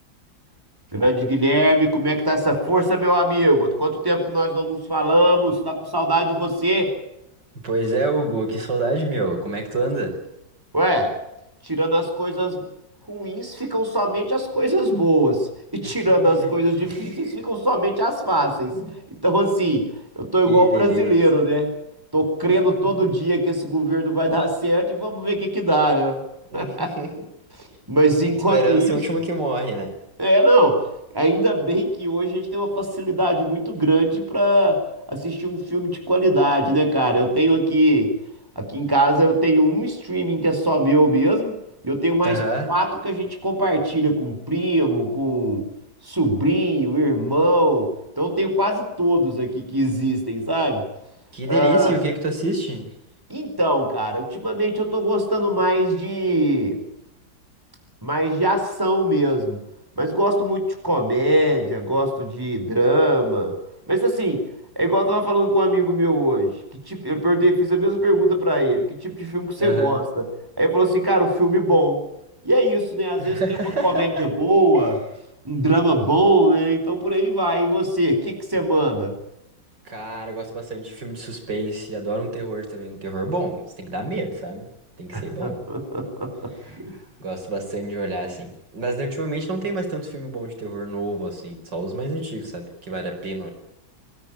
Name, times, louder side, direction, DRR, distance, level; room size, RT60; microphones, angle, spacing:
voice 1, 0.9-6.9 10.7-11.1 11.6-12.6 13.1-19.0 19.2-19.9 20.2-21.7 22.1-26.2 26.5-26.9 27.9-29.0 30.2-30.8 31.1-34.8 35.1-38.1 38.5-41.5 41.8-42.4 42.7-45.6 46.0-47.9 48.2-50.8 51.5-51.9 53.3-56.8 58.0-59.6 60.0-63.5 63.9-64.4 64.8-66.5 66.9-70.2 70.6-72.0 72.4-73.6 73.8-75.0 75.4-79.1 85.1-87.0, right 1 dB, 10° right, 5 dB, 4.7 m, -21 dB
voice 2, 7.6-10.2 15.8-15.9 16.8-17.3 20.5-21.2 22.4-22.9 26.5-27.1 28.5-29.9 42.2-42.7 51.3-52.9 69.6-70.0 73.2-74.3 79.8-84.7 85.0-85.6 86.6-86.8 87.2-93.5, right 2 dB, 75° right, 5 dB, 5.4 m, -27 dB
24.0 x 16.5 x 8.9 m, 0.85 s
omnidirectional pair, 1.9 m